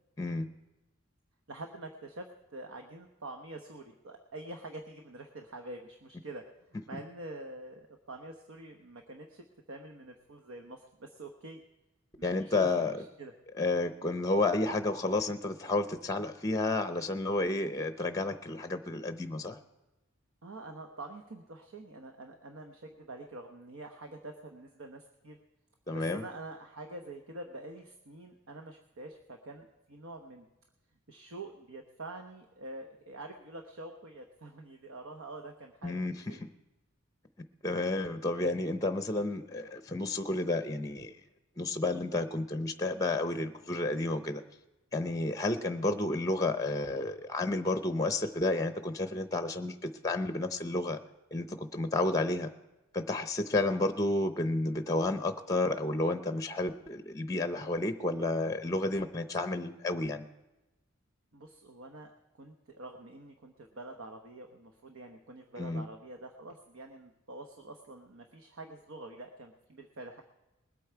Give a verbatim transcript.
إمم. لحد ما اكتشفت عجينة طعمية سوري، ط أي حاجة تيجي من ريحة الحمام مش مشكلة، مع إن الطعمية السوري ما كانتش بتتعمل من الفول زي المصري، بس أوكي، يعني أنت مش مش مشكلة. آآ كن هو أي حاجة وخلاص أنت بتحاول تتشعلق فيها علشان اللي هو إيه، ترجّع لك الحاجات القديمة صح؟ آه، أنا الطعمية كانت وحشاني، أنا أنا أنا مش هاكدب عليك رغم إن هي حاجة تافهة بالنسبة لناس كتير، بس تمام. أنا أنا حاجة زي كده بقى لي سنين أنا ما شُفتهاش، فكان في نوع من الشوق بيدفعني آآ، عارف بيقول لك شوقي يدفعني لأراها، آه، ده كان حالي إمم. حرفيًا. تمام. طب يعني أنت مثلًا آآ في نُص كل ده، يعني نُص بقى اللي أنت كنت مشتاق بقى أوي للجذور القديمة وكده، يعني هل كان برضه اللغة آآ عامل برضه مؤثّر في ده؟ يعني أنت كنت شايف إن أنت علشان مش بتتعامل بنفس اللغة اللي أنت كنت متعوّد عليها، فأنت حسّيت فعلًا برضه بإن بتوهان أكتر أو اللي هو أنت مش حابب ال البيئة اللي حواليك والّا اللغة دي ما كانتش عامل أوي يعني؟ بُص، هو أنا كنت رغم إني كنت في بلد عربية والمفروض يعني كوني في بلد إمم. عربية ده خلاص يعني إن التواصل أصلًا ما فيش حاجز لغوي، لأ كان في بالفعل ح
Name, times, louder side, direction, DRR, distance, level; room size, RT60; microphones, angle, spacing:
voice 1, 0.2-0.5 12.2-13.0 13.6-19.6 25.9-26.2 35.8-36.1 36.4-36.5 37.6-41.1 41.6-44.4 44.9-51.0 51.3-52.5 52.9-60.3 65.6-65.8, left 2 dB, 15° left, 9 dB, 0.6 m, -31 dB
voice 2, 1.5-6.4 6.9-11.6 12.2-13.3 20.4-25.4 25.9-30.5 31.1-36.0 36.3-36.4 45.4-45.7 61.3-70.2, right 2 dB, 75° right, 4 dB, 1.0 m, -46 dB
20.5 x 8.5 x 4.6 m, 1.0 s
head